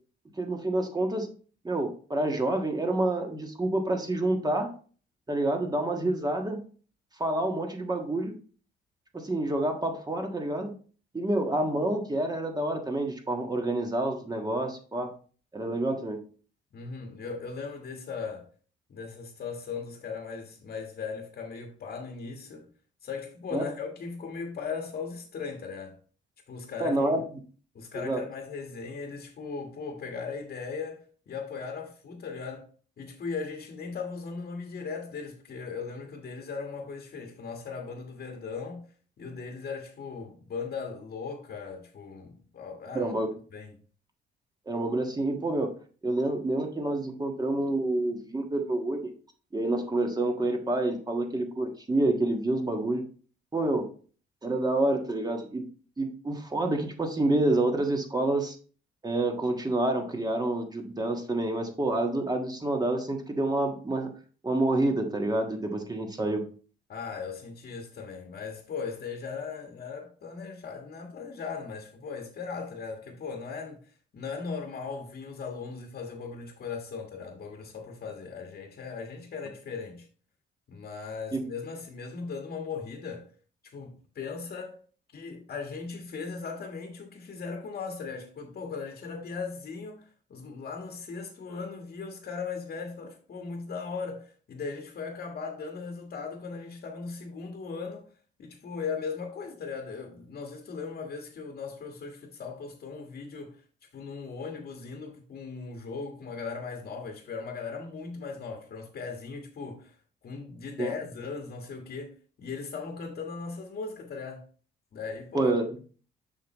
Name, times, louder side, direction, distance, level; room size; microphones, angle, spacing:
voice 1, 0.4-1.3 1.6-4.7 5.3-6.6 7.2-8.3 9.1-10.7 11.1-15.1 15.5-16.2 23.5-23.7 26.8-27.2 28.0-28.2 42.9-43.3 44.7-45.7 46.0-49.1 49.5-53.0 53.5-53.9 54.4-55.6 56.0-58.5 59.0-64.1 64.4-66.5 81.3-81.4 110.8-110.9 115.3-115.7, right 2 dB, 20° right, 1.5 m, -28 dB
voice 2, 16.7-18.4 18.9-22.7 23.0-26.0 26.5-27.1 27.7-32.7 33.0-38.9 39.2-43.1 43.5-43.7 66.9-73.8 74.1-80.1 80.7-83.3 83.7-84.7 85.1-98.1 98.4-103.6 103.9-110.0 110.2-114.4 114.9-115.5, left 5 dB, 55° left, 1.4 m, -38 dB
7.2 x 5.9 x 3.0 m
cardioid pair, 90°, 20 cm